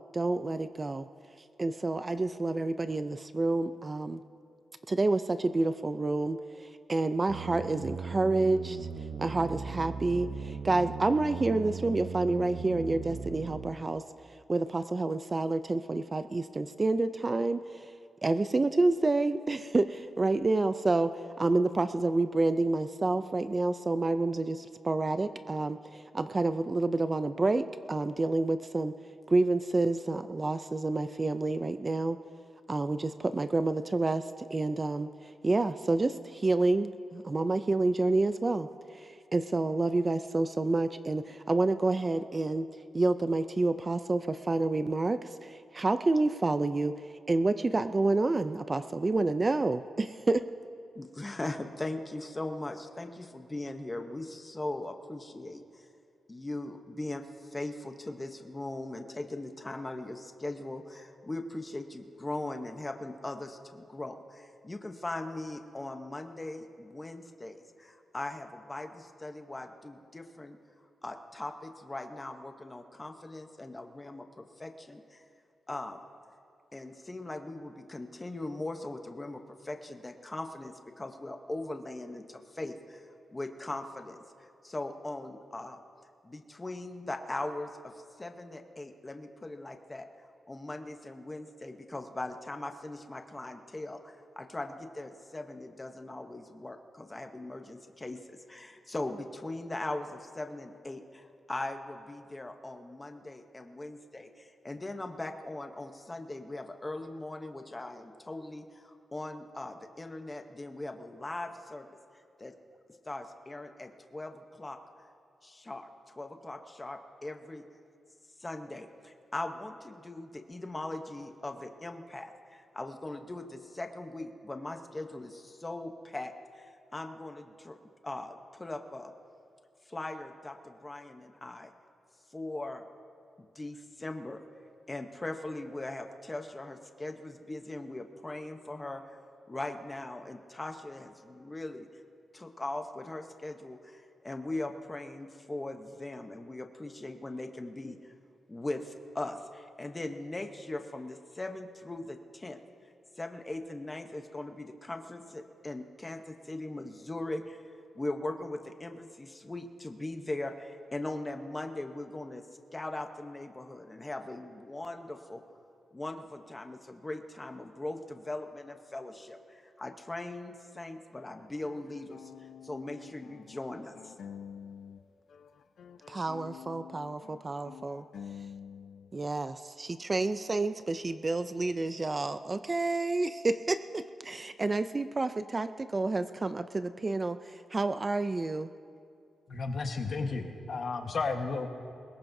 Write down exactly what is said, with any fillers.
Don't let it go. And so I just love everybody in this room. Um, today was such a beautiful room, and my heart is encouraged. My heart is happy. Guys, I'm right here in this room. You'll find me right here in your Destiny Helper house with Apostle Helen Sadler, ten forty-five Eastern Standard Time, every single Tuesday right now. So I'm in the process of rebranding myself right now. So my rooms are just sporadic. Um, I'm kind of a little bit of on a break, um, dealing with some grievances, uh, losses in my family right now. Uh, we just put my grandmother to rest. And um, yeah, so just healing. I'm on my healing journey as well. And so I love you guys so, so much. And I want to go ahead and yield the mic to you, Apostle, for final remarks. How can we follow you and what you got going on, Apostle? We want to know. Thank you so much. Thank you for being here. We so appreciate you being faithful to this room and taking the time out of your schedule. We appreciate you growing and helping others to grow. You can find me on Monday, Wednesdays. I have a Bible study where I do different uh, topics. Right now I'm working on confidence and the realm of perfection. Um, and it seemed like we will be continuing more so with the realm of perfection than confidence, because we're overlaying into faith with confidence. So on uh, between the hours of seven to eight, let me put it like that, on Mondays and Wednesdays, because by the time I finish my clientele, I try to get there at seven. It doesn't always work because I have emergency cases. So between the hours of seven and eight, I will be there on Monday and Wednesday. And then I'm back on on Sunday. We have an early morning, which I am totally on uh, the internet. Then we have a live service that starts airing at twelve o'clock sharp, twelve o'clock sharp every Sunday. I want to do the etymology of the empath. I was going to do it the second week, but my schedule is so packed. I'm going to uh, put up a flyer, Doctor Brian and I, for December. And prayerfully, we'll have Telsha. Her schedule is busy, and we're praying for her right now. And Tasha has really took off with her schedule, and we are praying for them. And we appreciate when they can be with us. And then next year, from the seventh through the tenth, seventh, eighth, and ninth, is going to be the conference in Kansas City, Missouri. We're working with the Embassy Suite to be there. And on that Monday, we're going to scout out the neighborhood and have a wonderful, wonderful time. It's a great time of growth, development, and fellowship. I train saints, but I build leaders. So make sure you join us. Powerful, powerful, powerful. Yes, she trains saints, but she builds leaders, y'all. Okay. And I see Prophet Tactical has come up to the panel. How are you? God bless you. Thank you. Uh, I'm sorry, I'm a little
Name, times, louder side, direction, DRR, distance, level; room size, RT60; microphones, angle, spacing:
voice 1, 0.1-1.1 1.6-4.2 4.9-8.8 9.2-14.0 14.5-17.9 18.2-21.1 21.4-28.9 29.3-32.2 32.7-38.7 38.9-42.7 42.9-46.9 47.3-50.4 176.1-178.0 179.1-188.7, right 2 dB, 25° right, 10 dB, 0.3 m, -29 dB
sound 1, 7.3-13.7, right 6 dB, 70° right, 0.7 m, -39 dB
voice 2, 50.9-55.9 56.3-70.6 71.0-75.2 75.7-76.0 76.7-83.0 83.3-85.8 86.2-87.9 88.2-90.1 90.5-98.2 98.5-111.9 112.4-112.5 113.1-114.8 115.4-115.9 116.2-117.6 118.4-127.8 128.0-129.1 129.9-131.7 132.3-132.8 133.4-134.4 134.9-139.2 139.5-141.9 142.3-148.1 148.5-152.6 153.2-162.4 162.7-165.4 165.9-174.1, left 2 dB, 15° left, 5 dB, 0.8 m, -40 dB
sound 2, 171.1-175.0 175.3-179.1, left 8 dB, 70° left, 0.6 m, -48 dB
voice 3, 189.5-191.7, left 4 dB, 50° left, 4 dB, 1.2 m, -33 dB
22.5 x 21.0 x 2.7 m, 2.4 s
wide cardioid pair, 170°, 0 cm